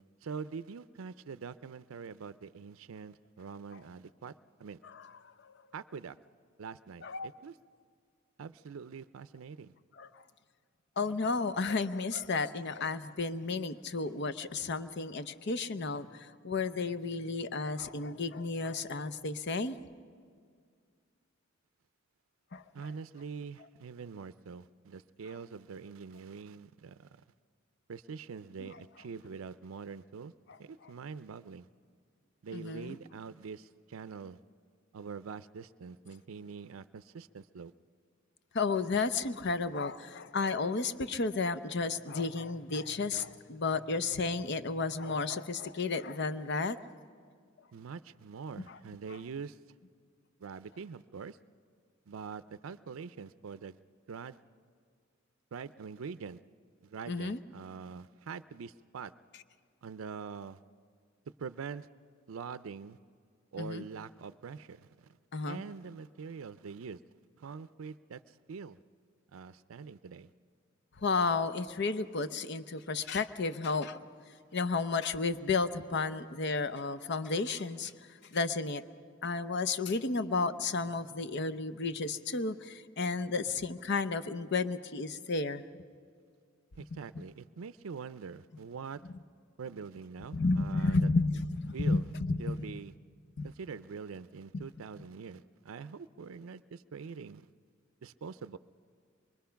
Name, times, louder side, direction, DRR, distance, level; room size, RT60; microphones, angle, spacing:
voice 1, 0.2-4.3 4.6-4.8 5.7-6.2 6.6-7.6 8.4-9.7 22.7-27.1 27.9-30.3 30.6-31.7 32.4-34.4 34.9-37.7 47.7-49.6 50.4-51.4 52.1-53.8 54.1-54.4 55.5-56.4 56.8-59.1 59.8-60.6 61.4-61.9 62.3-63.0 63.5-65.1 65.5-67.0 67.4-68.8 69.3-70.3 86.8-89.0 89.6-91.1 91.7-92.1 92.4-92.9 93.4-97.5 98.0-98.6, right 5 dB, 85° right, 14 dB, 0.5 m, -44 dB
voice 2, 11.0-19.8 22.5-22.6 32.5-33.0 38.5-46.8 48.7-48.8 57.1-57.4 63.6-63.8 65.3-65.6 71.0-74.0 74.5-77.9 78.3-78.8 79.2-85.6 86.9-87.2 90.3-92.6 93.4-93.5 94.5-94.6, left 4 dB, 55° left, 12 dB, 0.7 m, -32 dB
24.5 x 22.5 x 5.7 m, 2.1 s
head